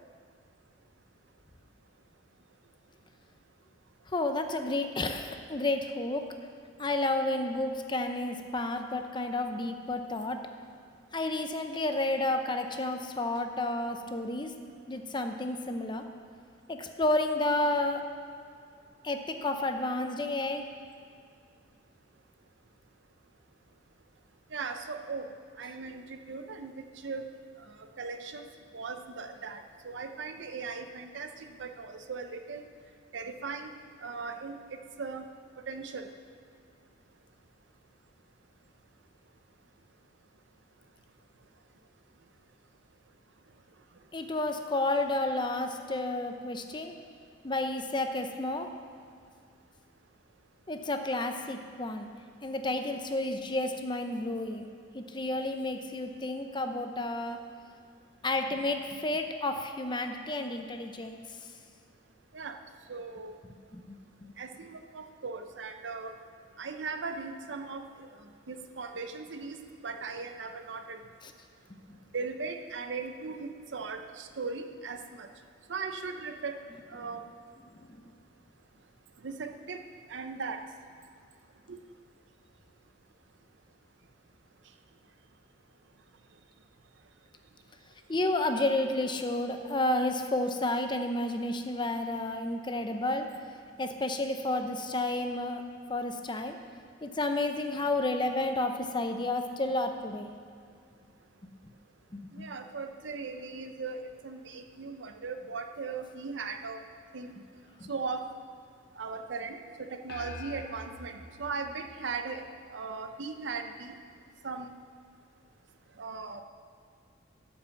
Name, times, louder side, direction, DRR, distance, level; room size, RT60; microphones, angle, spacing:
voice 1, 4.1-6.3 6.8-10.4 11.1-14.5 14.9-16.0 16.7-18.0 19.0-20.6 44.1-46.9 47.4-48.7 50.7-52.1 52.4-54.6 54.9-57.4 58.2-61.2 63.7-64.0 64.2-64.3 71.2-71.3 77.7-78.0 88.1-93.3 93.8-95.6 95.9-96.6 97.0-100.3 102.1-102.5 107.8-107.9, left 2 dB, 25° left, 6 dB, 0.7 m, -31 dB
voice 2, 24.5-25.3 25.6-27.2 27.6-28.5 28.7-32.6 33.1-35.3 35.7-36.1 62.3-62.6 62.9-63.3 64.4-66.1 66.6-67.8 68.5-71.0 72.1-75.3 75.7-76.6 76.9-77.2 79.2-79.8 80.1-80.6 81.7-81.8 102.3-106.8 107.1-107.3 107.9-108.2 109.0-114.0 114.4-114.7 116.0-116.4, right 4 dB, 70° right, 6 dB, 0.7 m, -38 dB
sound 1, 110.1-112.7, left 2 dB, 55° left, 0.9 m, -46 dB
11.5 x 5.5 x 7.1 m, 2.3 s
head